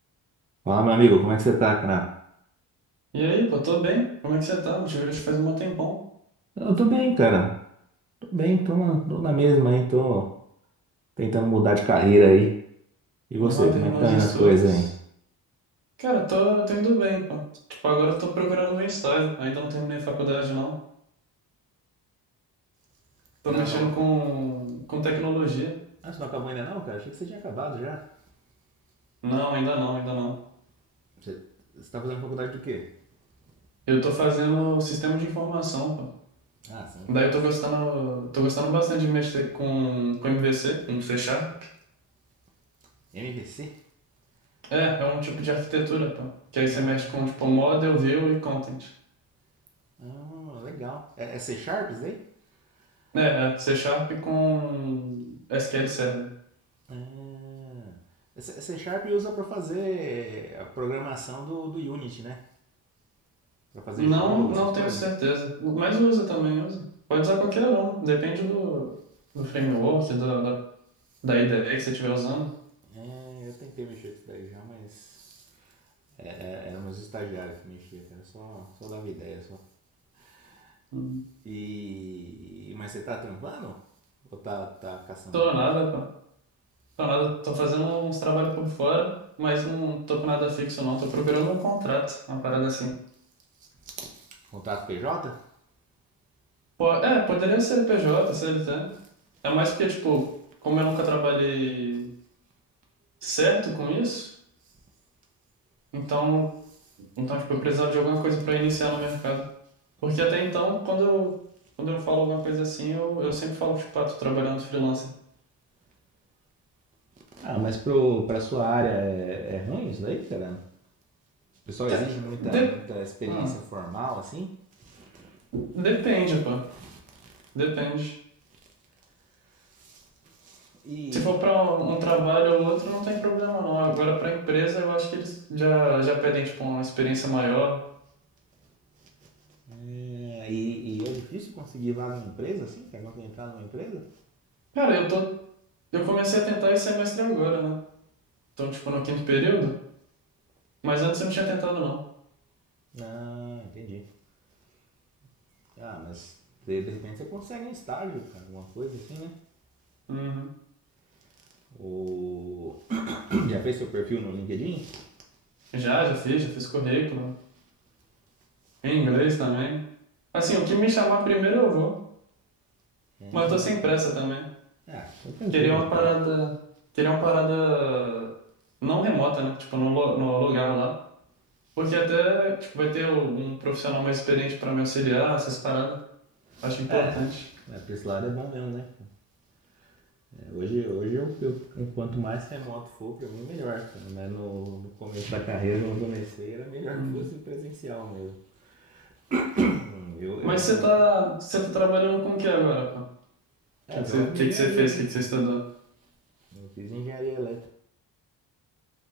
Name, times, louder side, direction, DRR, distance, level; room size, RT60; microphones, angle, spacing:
voice 1, 0.6-2.1 6.6-7.5 8.3-10.3 11.2-12.5 13.3-14.9 23.5-23.9 26.0-28.0 31.2-31.4 31.8-32.8 36.6-37.4 43.1-43.7 46.7-47.0 50.0-52.1 56.9-58.0 58.4-62.4 63.9-65.0 72.9-75.4 76.2-79.6 80.2-80.7 81.4-83.7 84.4-85.6 91.0-91.2 93.9-94.3 94.5-95.3 108.9-109.1 117.4-120.6 121.7-124.5 124.8-125.4 126.7-127.0 129.8-130.0 130.4-131.4 139.7-144.0 152.9-154.0 155.8-156.3 156.7-159.3 161.8-165.1 165.6-165.9 173.2-173.8 174.9-176.1 186.5-187.2 187.7-188.9 190.4-198.3 198.7-200.9 203.9-205.2 206.5-207.7, right 2 dB, 20° right, 1 dB, 0.4 m, -28 dB
voice 2, 3.1-6.0 13.4-14.6 16.0-17.4 17.8-20.7 23.4-25.8 29.2-30.4 33.9-36.1 37.1-41.5 44.7-48.9 53.1-56.3 63.9-66.8 67.1-68.9 69.3-70.5 71.2-72.5 80.9-81.2 85.3-86.0 87.0-89.1 89.4-92.9 96.8-98.9 99.4-100.2 100.6-102.1 103.2-104.3 105.9-106.5 107.2-109.4 110.0-111.3 111.8-115.0 121.9-122.0 122.4-122.7 123.3-123.5 125.5-126.6 127.5-128.1 131.1-137.8 144.7-145.2 145.9-147.8 148.6-149.7 150.8-152.0 160.1-160.5 165.7-167.3 168.8-169.8 170.3-171.9 173.3-174.5 175.5-176.5 176.9-178.3 178.8-180.9 181.8-186.0 186.6-187.3 196.9-197.2 200.4-203.0 204.1-205.6, right 2 dB, 60° right, -1 dB, 1.0 m, -24 dB
2.5 x 2.1 x 2.9 m, 0.68 s
supercardioid pair, 50°, 46 cm